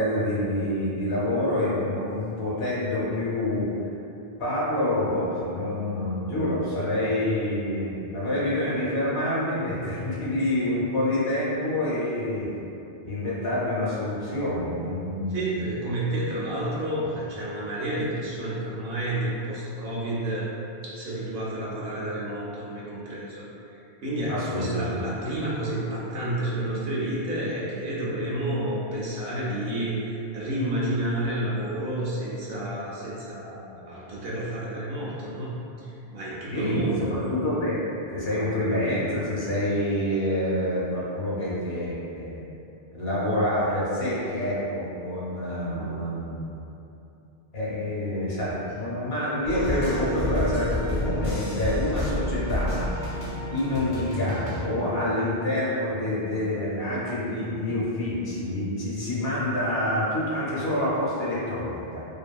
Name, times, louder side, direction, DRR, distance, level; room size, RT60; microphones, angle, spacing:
voice 1, 0.0-3.7 4.4-12.5 13.0-15.6 24.3-25.0 36.5-37.8 38.1-42.4 42.9-46.6 47.5-53.0 53.5-62.0, left 1 dB, 70° left, -7 dB, 0.9 m, -27 dB
voice 2, 9.7-10.0 15.3-37.1 45.7-46.0, right 1 dB, 65° right, -7 dB, 0.8 m, -30 dB
sound 1, 49.4-54.7, left 1 dB, 40° left, 0.5 m, -29 dB
2.6 x 2.6 x 2.2 m, 2.8 s
omnidirectional pair, 1.1 m